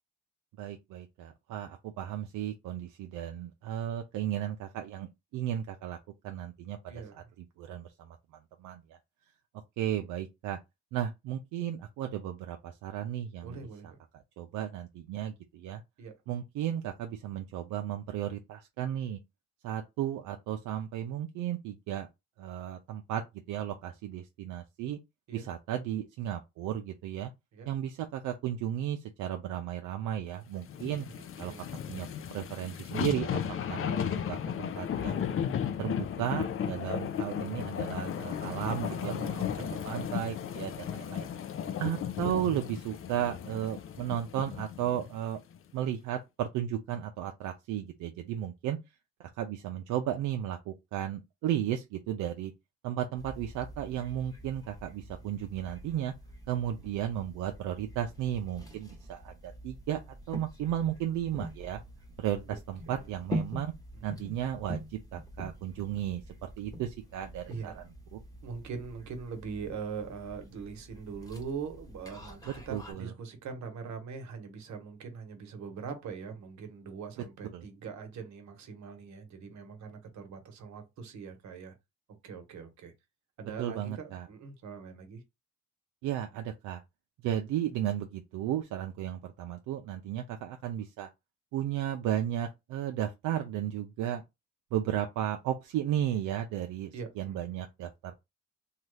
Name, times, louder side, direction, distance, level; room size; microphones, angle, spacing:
voice 1, 0.6-6.0 6.2-7.0 7.6-8.2 8.6-9.0 9.8-10.6 10.9-13.6 14.4-15.8 16.3-19.2 19.6-22.1 22.4-23.2 23.5-25.0 25.3-27.3 27.7-31.1 31.4-31.5 31.9-35.2 35.8-39.2 39.8-41.3 41.8-45.4 45.7-48.8 49.2-52.5 52.8-56.1 56.5-61.8 62.2-63.7 64.0-67.8 68.1-68.2 72.7-73.1 77.5-77.6 83.6-84.3 86.0-86.8 87.2-91.1 91.5-94.2 94.7-98.1, right 11 dB, 85° right, 0.5 m, -34 dB
voice 2, 6.9-7.3 13.4-14.0 16.0-16.1 25.3-25.5 27.5-27.7 31.0-31.7 38.9-40.5 62.5-62.6 62.9-63.1 63.9-64.3 67.5-67.8 68.4-81.7 82.2-82.9 83.4-85.2 96.9-97.5, right 5 dB, 70° right, 1.0 m, -42 dB
sound 1, 30.7-45.1 45.5-45.6, left 8 dB, 45° left, 0.5 m, -35 dB
sound 2, 53.2-72.9, equal, 10° left, 1.0 m, -44 dB
2.8 x 2.3 x 3.2 m
cardioid pair, 90°, 30 cm